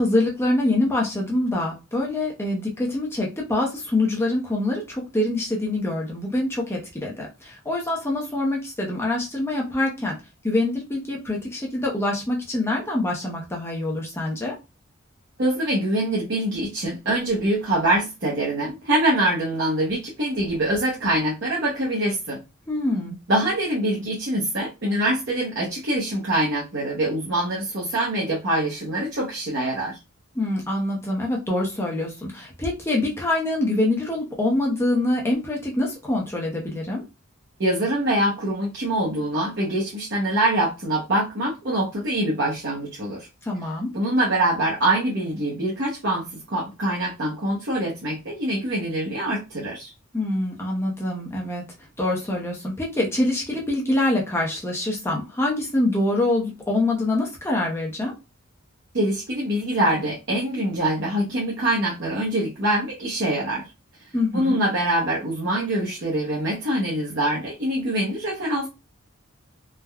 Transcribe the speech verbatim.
Hazırlıklarına yeni başladım da, böyle, eee, dikkatimi çekti. Bazı sunucuların konuları çok derin işlediğini gördüm. Bu beni çok etkiledi. O yüzden sana sormak istedim. Araştırma yaparken güvenilir bilgiye pratik şekilde ulaşmak için nereden başlamak daha iyi olur sence? Hızlı ve güvenilir bilgi için önce büyük haber sitelerine, hemen ardından da Wikipedia gibi özet kaynaklara bakabilirsin. Hımm, Daha derin bilgi için ise üniversitelerin açık erişim kaynakları ve uzmanların sosyal medya paylaşımları çok işine yarar. hımm, anladım. Evet, doğru söylüyorsun. Peki bir kaynağın güvenilir olup olmadığını en pratik nasıl kontrol edebilirim? Yazarın veya kurumun kim olduğuna ve geçmişte neler yaptığına bakmak bu noktada iyi bir başlangıç olur. Tamam. Bununla beraber aynı bilgiyi birkaç bağımsız ko- kaynaktan kontrol etmek de yine güvenilirliği arttırır. Hımm, anladım. Evet, doğru söylüyorsun. Peki çelişkili bilgilerle karşılaşırsam hangisinin doğru olup olmadığına nasıl karar vereceğim? Çelişkili bilgilerde en güncel ve hakemli kaynaklara öncelik vermek işe yarar. Hı hı. Bununla beraber uzman görüşleri ve meta analizler de yine güvenilir referans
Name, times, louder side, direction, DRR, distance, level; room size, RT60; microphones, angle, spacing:
voice 1, 0.0-10.2 10.4-14.6 22.7-23.1 30.4-37.0 43.4-43.9 50.1-51.6 52.0-58.1 64.1-64.6, left 2 dB, 10° left, -2 dB, 0.6 m, -25 dB
voice 2, 15.4-22.4 23.3-30.0 37.6-43.3 43.9-49.9 58.9-63.7 64.3-68.7, right 1 dB, 60° right, -3 dB, 0.8 m, -24 dB
3.4 x 2.1 x 2.2 m, 0.26 s
head